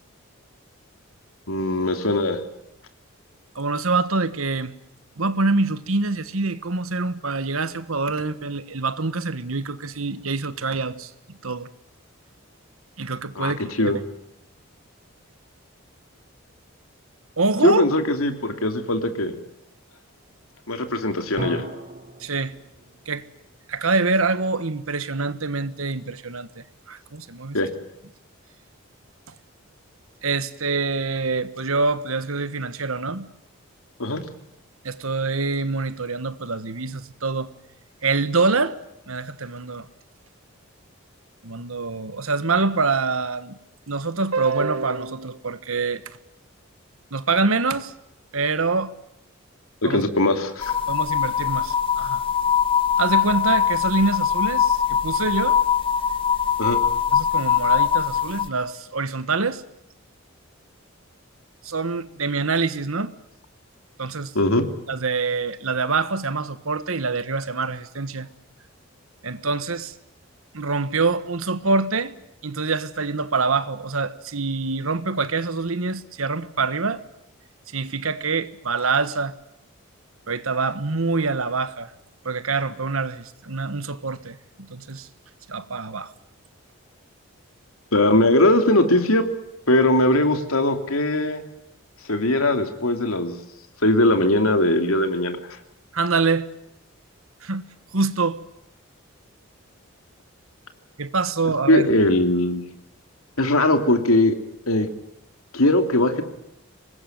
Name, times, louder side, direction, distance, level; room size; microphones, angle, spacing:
voice 1, 1.5-2.4 13.4-14.0 17.6-19.3 20.7-21.6 27.5-27.7 34.0-34.2 49.8-50.7 56.6-56.8 64.3-64.6 87.9-89.3 89.7-91.4 92.1-93.4 93.8-95.6 101.7-102.6 103.4-104.4 104.7-104.9 105.5-106.2, left 1 dB, 85° left, 2.9 m, -20 dB
voice 2, 3.5-4.8 5.2-11.1 11.4-11.7 13.0-14.0 17.4-17.8 22.2-22.5 23.1-23.2 23.7-27.6 30.2-33.3 34.8-37.5 38.0-38.8 39.1-39.9 41.4-43.6 43.9-46.0 47.1-47.9 48.3-48.9 49.8-50.0 50.9-52.2 53.0-55.6 57.1-59.6 61.6-63.1 64.0-64.3 64.9-68.3 69.2-69.9 70.5-72.1 72.4-77.0 77.7-79.4 80.3-81.9 82.2-85.1 85.5-86.1 95.9-96.5 97.4-97.6 97.9-98.4 101.0-101.9, right 4 dB, 80° right, 1.4 m, -25 dB
sound 1, 21.4-24.1, right 1 dB, 35° right, 3.4 m, -37 dB
sound 2, 50.6-58.5, left 8 dB, 25° left, 1.2 m, -22 dB
25.0 x 20.5 x 9.4 m
head